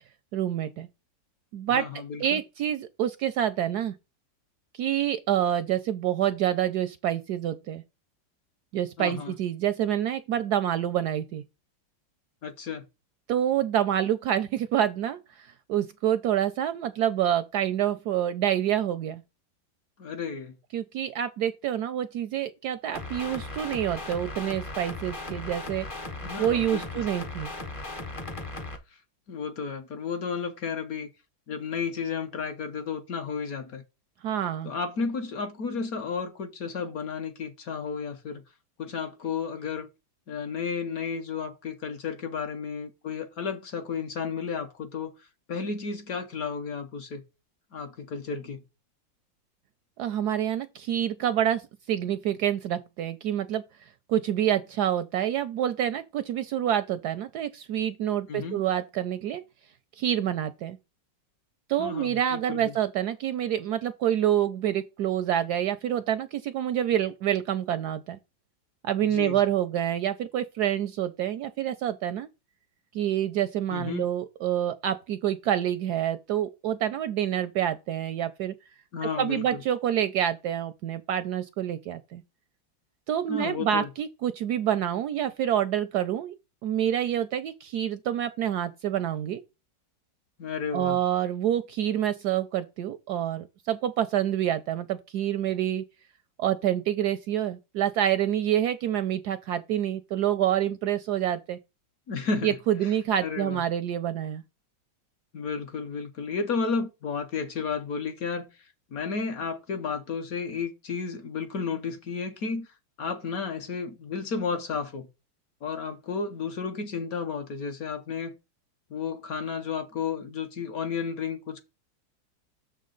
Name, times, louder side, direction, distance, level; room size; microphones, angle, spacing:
voice 1, 0.3-0.9 1.5-1.8 2.2-3.9 4.7-7.8 8.7-11.4 13.3-19.2 20.7-25.9 26.4-27.5 34.2-34.7 50.0-51.6 51.9-53.6 54.1-59.4 60.0-60.8 61.7-68.2 68.8-72.3 72.9-78.5 79.2-82.2 83.1-86.3 86.6-89.4 90.7-95.8 96.4-101.6 102.4-104.4, right 10 dB, 75° right, 0.9 m, -27 dB
voice 2, 1.7-2.4 9.0-9.3 12.4-12.8 20.0-20.5 26.2-26.8 29.3-31.1 31.5-33.8 34.6-38.4 38.8-39.9 40.3-45.1 45.5-47.2 47.7-48.6 58.3-58.6 61.8-62.7 69.0-69.4 73.7-74.0 78.9-79.4 83.3-83.9 90.4-91.0 102.1-102.9 103.2-103.6 105.3-108.5 108.9-112.7 113.0-115.1 115.6-118.3 118.9-121.6, left 5 dB, 60° left, 1.2 m, -32 dB
sound 1, 22.9-28.8, left 2 dB, 30° left, 0.6 m, -37 dB
6.8 x 6.3 x 3.9 m
omnidirectional pair, 2.1 m